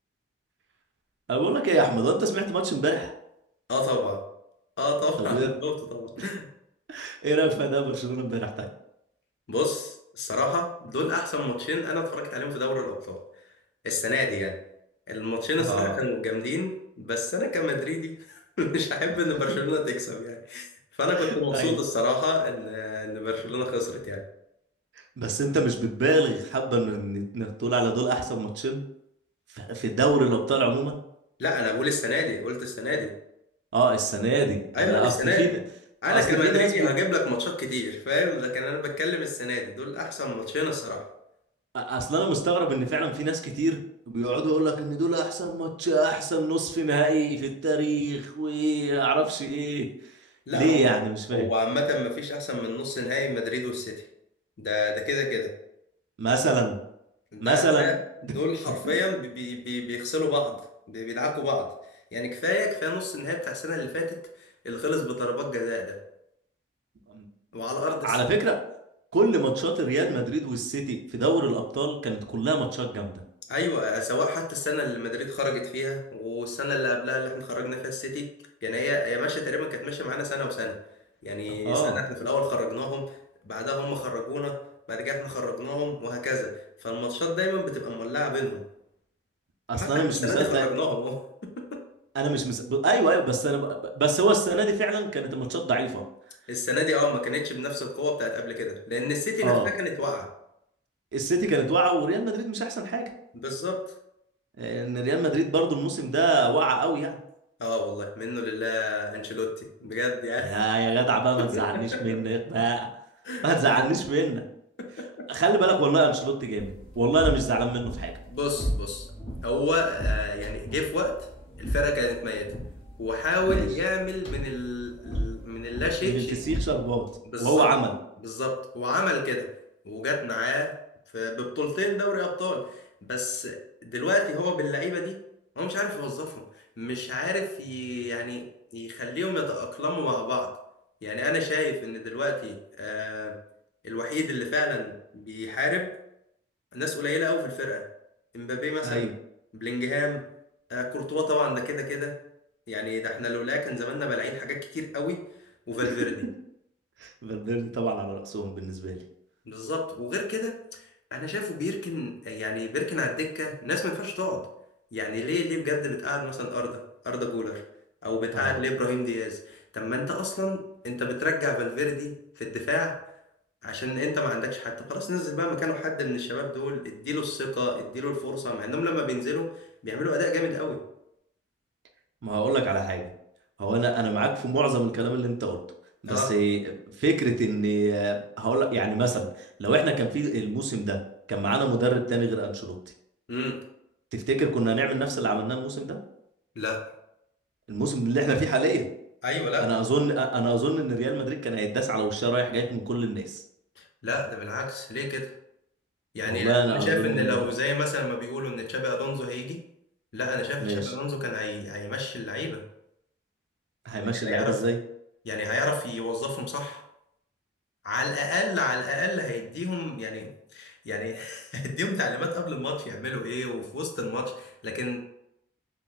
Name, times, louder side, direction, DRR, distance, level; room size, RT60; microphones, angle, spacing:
voice 1, 1.3-3.1 5.2-5.5 6.2-6.3 6.9-8.7 15.6-16.0 19.5-19.6 21.2-21.8 25.2-28.8 29.6-31.0 33.7-35.6 36.1-36.9 41.7-43.8 44.1-49.8 50.5-51.5 56.2-56.8 57.4-58.0 58.2-58.3 58.8-58.9 67.1-67.2 68.0-68.6 69.1-73.1 81.6-82.0 89.7-90.7 92.1-96.0 99.4-99.7 101.1-103.0 104.6-107.2 110.4-112.9 113.4-114.4 115.3-118.1 123.5-123.7 126.0-127.0 127.4-127.9 148.8-149.1 157.0-159.0 168.3-168.6 182.2-183.1 183.6-185.6 186.0-186.7 187.0-189.3 189.6-191.0 191.3-192.7 194.1-196.0 197.7-198.9 199.6-203.4 206.2-207.4 210.6-210.9 213.9-214.8, right 3 dB, 85° right, 4 dB, 0.4 m, -25 dB
voice 2, 3.7-4.2 4.8-6.5 9.5-13.2 13.8-14.6 15.1-20.6 21.0-24.2 31.4-33.1 34.7-35.5 36.0-41.0 50.5-50.9 51.3-54.0 54.6-55.5 57.3-57.9 58.3-60.6 60.9-61.7 62.1-64.2 64.6-66.0 67.5-68.2 73.5-78.3 78.6-80.8 81.2-83.2 83.4-84.6 84.9-88.6 89.7-91.2 91.7-91.8 96.5-100.3 103.3-103.8 107.6-110.5 111.4-111.6 111.9-112.2 113.2-113.8 114.8-115.3 118.3-119.1 119.4-121.2 121.6-122.5 123.0-126.4 127.2-127.7 128.2-129.5 129.8-130.7 131.1-135.2 135.6-136.4 136.8-138.4 138.7-140.5 141.0-143.3 143.8-145.9 146.7-147.8 148.3-149.0 149.5-150.2 150.7-152.1 152.7-155.2 155.7-156.1 159.5-160.5 161.1-164.4 164.9-167.6 168.0-173.0 173.6-179.5 179.8-180.8 186.1-186.3 193.3-193.6 196.6-196.8 199.2-199.7 203.8-205.3 206.1-209.6 210.1-212.6 214.0-214.6 215.2-216.8 217.8-225.0, left 2 dB, 75° left, 3 dB, 0.5 m, -29 dB
sound 1, 116.6-127.1, equal, 30° left, 0.6 m, -34 dB
3.8 x 2.0 x 2.3 m, 0.76 s
head